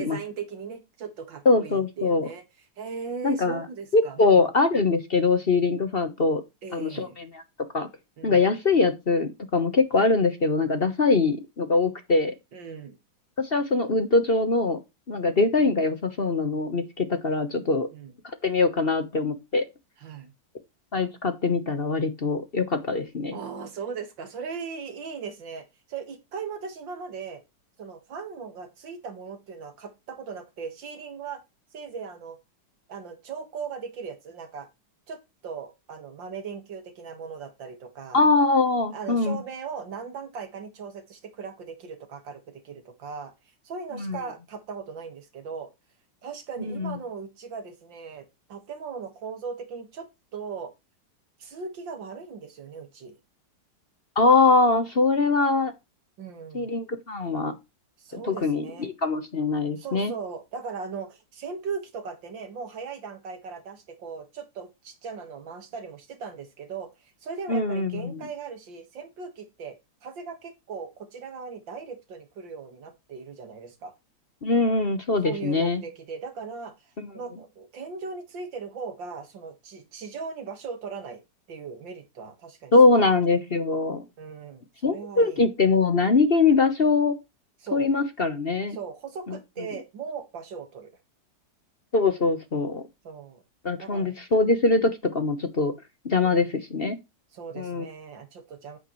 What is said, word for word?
デザイン的にね、ちょっとかっそうそうこいいっていうそね。う。なへえ、んか、そうです結か。構あるんですけど、シーリングファンと、えあの、照え、明のやつとか。なんかうん、安いやつとかも結構あるんですけど、なんかダサいのが多くて、うん、私はそのウッド調の、なんかデザインが良さそうなのを見つけたから、ちょっとうん。買ってみようかなって思って、はい。あいつ買ってみたら割と良かったですね。ああ、そうですか。それいいですね。それ一回も私今まで、そのファンがついたものっていうのは買ったことなくて、シーリングはせいぜいあの、あの、調光ができるやつ、なんか、ちょっと、あの、豆電球的なものだったりとあか、あ、あの、照うん、明を何段階かに調節して暗くできるとか明るくできるとか、そういうのしかうん、買ったことないんですけど、確かに今うん、のうちがですね、建物の構造的にちょっと通気が悪いんですよね、うち。ああ、それは、うん。シーリングファンはそうで特にいいすね。かもしれないですそうね。そう。だからあの、扇風機とかってね、もう早い段階から出して、こう、ちょっとちっちゃなのを回したりもしてたんですけど、それでもうやっぱり限ん、界があるし、扇風機って風が結構こちら側にダイレクトに来るようになっているじゃないですか。うん、うん、そうでそういう目すね。的で。だから、まあ、うん、天井についてる方が、その地、地上に場所を取らないっていうメリットは確かにすそうごいあると思なんですよ。う。うん、それ扇風機はいい。ってもう何気に場所を取りそますからう。ね。そう。細くっうん、ても場所を取る。そうそうそう。そう。だだから、そんで掃除するときとかもちょっと邪魔ですしね。そうですうん。ね。ちょっとじゃ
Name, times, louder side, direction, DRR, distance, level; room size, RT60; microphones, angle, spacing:
voice 1, 0.0-2.4 2.8-4.5 6.6-7.2 8.2-8.5 12.5-13.0 17.9-18.1 20.0-20.3 23.3-27.4 27.8-31.4 31.7-32.4 32.9-34.7 35.1-38.2 38.9-43.3 43.6-45.7 46.2-50.7 51.4-53.1 56.2-56.7 58.0-58.9 59.8-69.8 70.0-73.9 75.2-81.2 81.5-83.1 84.2-85.5 87.6-87.9 88.7-90.9 93.0-93.4 93.8-94.2 96.2-96.5 97.3-98.8, right 5 dB, 85° right, 8 dB, 2.5 m, -38 dB
voice 2, 1.4-2.3 3.2-3.6 3.9-6.4 6.7-7.4 7.7-7.9 8.2-12.3 13.4-14.8 15.1-17.9 18.4-19.6 20.9-23.4 38.1-39.4 43.9-44.2 46.7-46.9 54.2-55.7 56.5-57.5 58.1-60.1 67.5-68.2 74.4-75.8 77.0-77.1 82.7-84.0 84.8-87.2 87.7-88.8 89.3-89.4 91.9-92.8 93.6-95.7 96.1-97.0 97.6-97.9, left 3 dB, 35° left, 9 dB, 1.1 m, -22 dB
9.6 x 9.0 x 3.1 m, 0.23 s
omnidirectional pair, 2.0 m